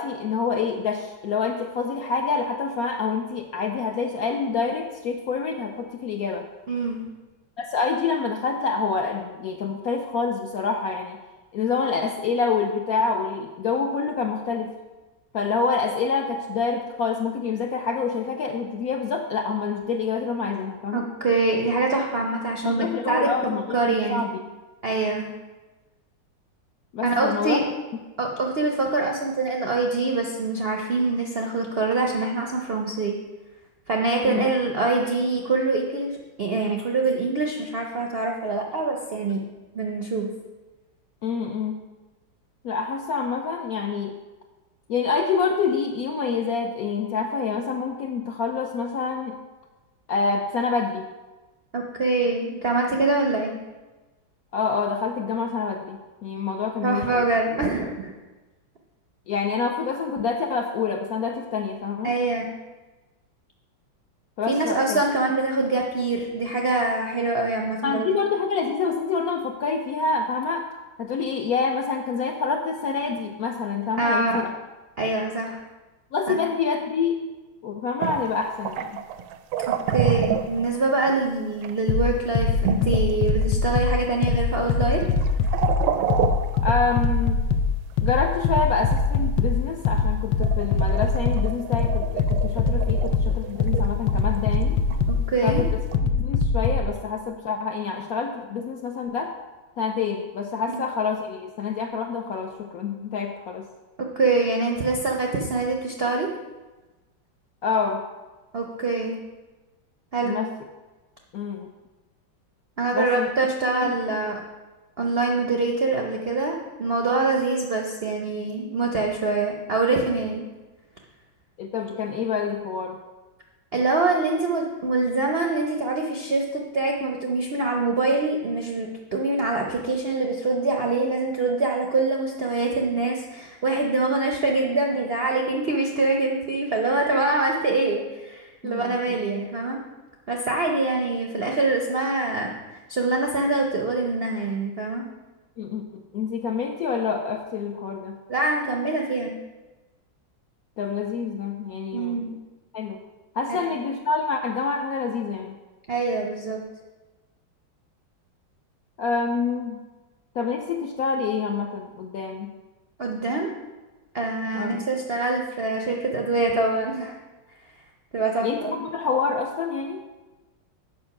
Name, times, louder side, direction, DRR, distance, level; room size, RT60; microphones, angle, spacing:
voice 1, 0.0-6.5 7.6-11.2 11.5-14.7 15.3-21.0 22.6-24.3 26.9-27.6 34.2-34.5 41.2-41.8 42.6-44.1 44.9-49.4 50.1-51.1 54.5-57.2 59.3-62.1 64.4-65.0 67.8-74.5 76.1-77.2 77.6-79.0 86.6-87.4 88.0-94.8 95.4-95.7 96.1-99.3 99.8-103.7 107.6-108.0 110.2-110.5 111.3-111.7 112.9-113.3 113.8-114.2 121.6-123.0 138.6-139.2 145.6-148.2 150.8-152.2 152.7-153.0 153.3-155.6 159.0-159.8 160.3-162.5 164.5-164.9 168.4-170.0, left 5 dB, 70° left, 4 dB, 0.9 m, -27 dB
voice 2, 6.7-7.0 20.9-23.3 23.7-24.3 24.8-25.3 27.0-27.6 28.2-33.2 33.9-39.4 39.7-40.3 51.7-53.5 56.8-58.1 62.0-62.5 64.5-68.1 74.0-74.4 75.0-75.6 76.3-76.4 79.7-85.1 95.1-95.7 100.7-100.8 104.2-106.3 108.5-109.2 110.1-110.4 112.8-114.4 115.0-120.5 123.7-139.8 140.3-142.6 142.9-145.1 148.3-149.4 151.9-152.3 153.5-153.8 155.9-156.6 163.0-163.5 164.1-167.1 168.1-168.7, right 3 dB, 65° right, 1 dB, 0.6 m, -24 dB
sound 1, 78.0-81.1 81.6-81.7 82.6-83.9 84.2-84.6 84.9-87.3 88.6-89.1 90.0-90.1 90.4-95.0 95.8-96.0, right 8 dB, 85° right, 1.3 m, -29 dB
sound 2, 81.9-96.9, left 5 dB, 85° left, 1.3 m, -23 dB
7.5 x 5.3 x 5.8 m, 1.2 s
omnidirectional pair, 2.1 m